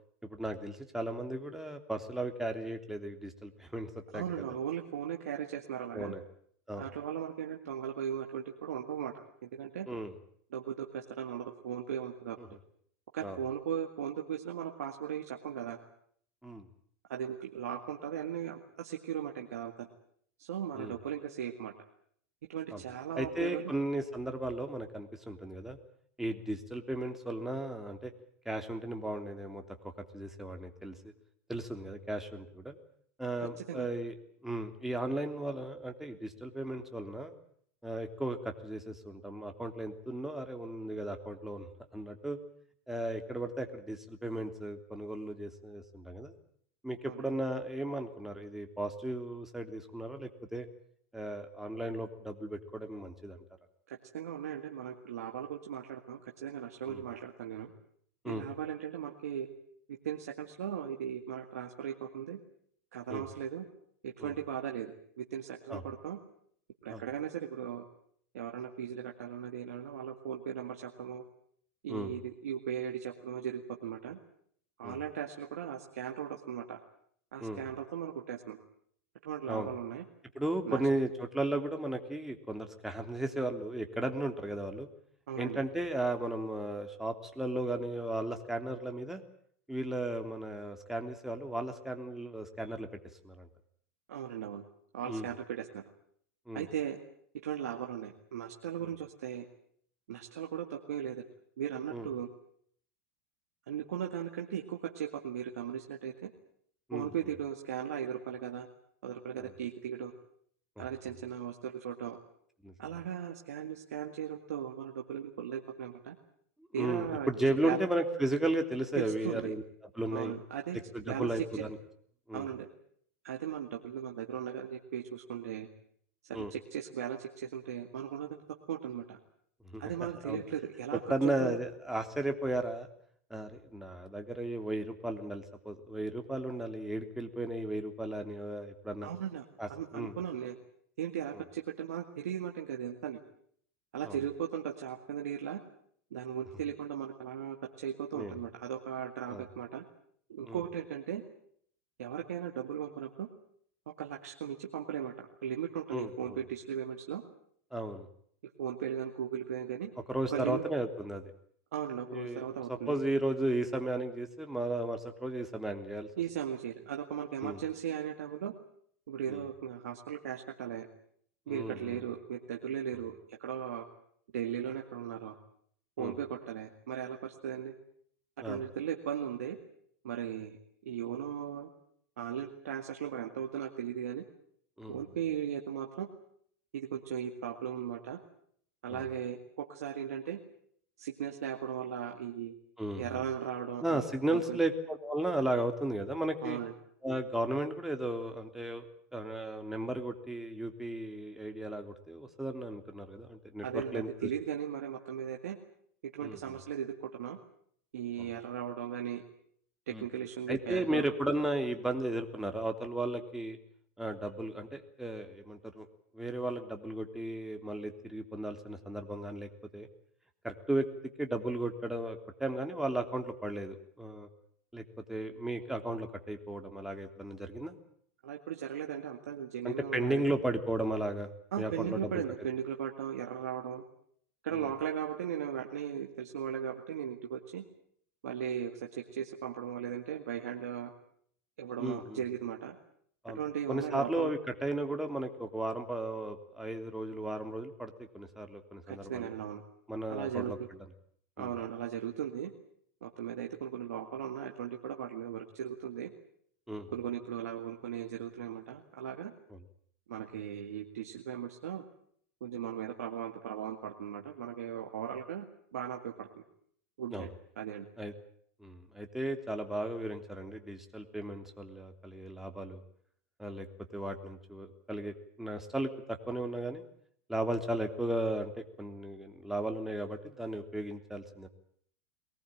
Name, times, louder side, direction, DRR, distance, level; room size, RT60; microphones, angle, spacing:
voice 1, 0.3-4.5 5.9-6.2 6.7-6.9 9.9-10.1 12.4-12.5 13.2-13.4 16.4-16.6 20.7-20.9 22.7-22.8 23.1-25.8 26.2-28.1 28.4-29.6 30.1-30.9 31.5-32.7 33.2-34.1 34.4-37.3 37.8-42.4 42.9-46.3 46.8-50.7 51.1-53.4 56.9-57.0 58.2-58.4 63.1-63.2 64.2-64.3 65.7-65.8 66.9-67.0 71.9-72.1 74.8-75.0 77.4-77.6 79.5-79.7 80.3-84.9 85.4-89.2 89.7-92.9 93.2-93.5 95.1-95.3 96.5-96.7 98.8-98.9 101.9-102.1 106.9-107.1 109.3-109.5 110.8-110.9 112.6-112.7 116.7-119.6 120.0-120.3 120.9-121.8 122.3-122.5 126.3-126.5 129.6-129.8 130.2-130.4 131.1-132.9 133.3-139.1 139.6-140.1 141.3-141.4 144.0-144.2 148.1-148.3 149.3-149.4 150.5-150.6 155.9-156.4 157.7-158.1 160.1-161.3 162.1-162.4 162.7-166.1 167.4-167.6 169.3-169.4 171.5-172.0 176.0-176.1 178.4-178.6 184.8-185.0 188.9-189.1 192.8-193.2 193.8-196.6 197.0-198.9 199.1-204.3 206.2-206.6 208.2-208.3 209.9-210.0 210.5-213.6 214.0-215.9 216.1-219.9 220.4-220.9 221.2-224.3 224.7-224.8 225.1-227.7 229.6-231.3 231.6-232.2 234.5-234.7 241.8-242.2 243.2-243.4 243.7-249.3 249.9-250.6 251.4-251.5 256.7-256.9 267.1-267.3 268.0-268.1 268.6-272.8 273.4-273.7 273.9-275.1 275.4-276.8 277.3-281.5, right 1 dB, 5° right, 4 dB, 3.2 m, -35 dB
voice 2, 4.1-6.1 6.8-9.9 10.5-12.4 13.1-15.8 17.1-19.9 20.4-21.7 22.5-23.7 33.4-33.9 47.0-47.2 53.9-57.7 58.3-59.5 59.9-62.4 62.9-63.6 64.0-66.2 66.8-67.8 68.3-71.2 71.8-74.2 74.8-76.8 77.3-78.6 79.2-80.0 80.6-80.8 85.3-85.6 94.1-94.6 94.9-95.8 96.5-97.0 97.4-99.5 100.1-101.2 101.6-102.3 103.7-106.3 106.9-108.7 109.0-110.1 110.8-112.2 112.8-116.1 116.7-117.3 117.6-117.8 119.0-119.5 120.1-120.8 121.1-121.7 122.3-122.7 123.2-125.7 126.3-128.3 128.7-129.2 129.8-131.6 139.0-140.6 141.0-143.2 143.9-145.6 146.1-149.8 150.3-151.2 152.0-153.3 154.0-157.2 158.6-159.9 160.3-160.6 161.7-163.0 166.2-168.5 169.1-170.9 171.5-173.8 174.3-175.4 176.0-177.7 178.4-179.6 180.0-180.6 180.8-181.7 182.2-184.2 184.9-186.1 186.7-188.2 188.8-190.4 191.0-192.5 193.0-194.6 196.4-196.7 203.6-205.6 206.0-207.4 207.9-209.2 209.9-211.0 228.2-230.3 231.5-233.8 234.4-237.6 238.2-240.9 241.6-242.8 243.3-244.3 248.9-249.6 250.1-250.5 251.4-252.5 253.0-256.1 256.9-259.3 260.1-261.8 262.4-265.5 265.7-266.4 267.0-267.3 267.6-267.9, right 9 dB, 85° right, 2 dB, 2.0 m, -37 dB
22.5 x 19.5 x 9.0 m, 0.63 s
hypercardioid pair, 100°, 8 cm